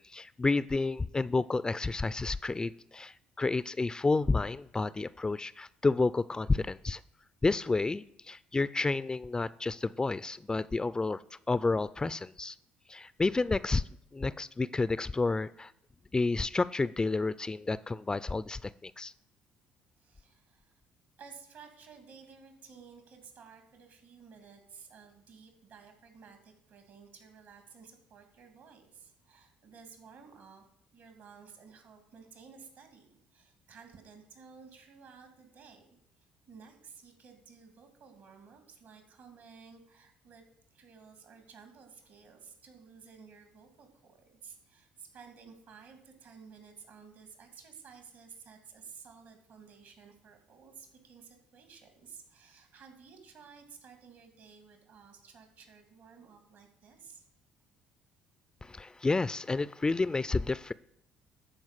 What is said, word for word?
Breathing and vocal exercises create creates a full mind-body approach to vocal confidence. This way, you're training not just the voice, but the overall overall presence. Maybe next next we could explore a structured daily routine that combines all these techniques. A structured daily routine could start with a few minutes of deep diaphragmatic breathing to relax and support your voice. This warm up your lungs and help maintain a steady, confident tone throughout the day. Next, you could do vocal warm ups like humming, lip trills, or gentle scales to loosen your vocal cords. Spending five to ten minutes on these exercises sets a solid foundation for all speaking situations. Have you tried starting your day with a structured warm up like this? Yes, and it really makes a difference.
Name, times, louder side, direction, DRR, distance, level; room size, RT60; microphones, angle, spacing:
voice 1, 0.0-7.0 7.4-12.6 12.9-15.7 16.1-19.1 58.6-60.7, left 3 dB, 20° left, 17 dB, 0.4 m, -30 dB
voice 2, 20.0-20.8 21.2-30.7 30.9-40.4 40.7-57.2, right 6 dB, 65° right, 6 dB, 2.5 m, -54 dB
12.0 x 4.6 x 7.4 m, 0.74 s
hypercardioid pair, 60°, 4 cm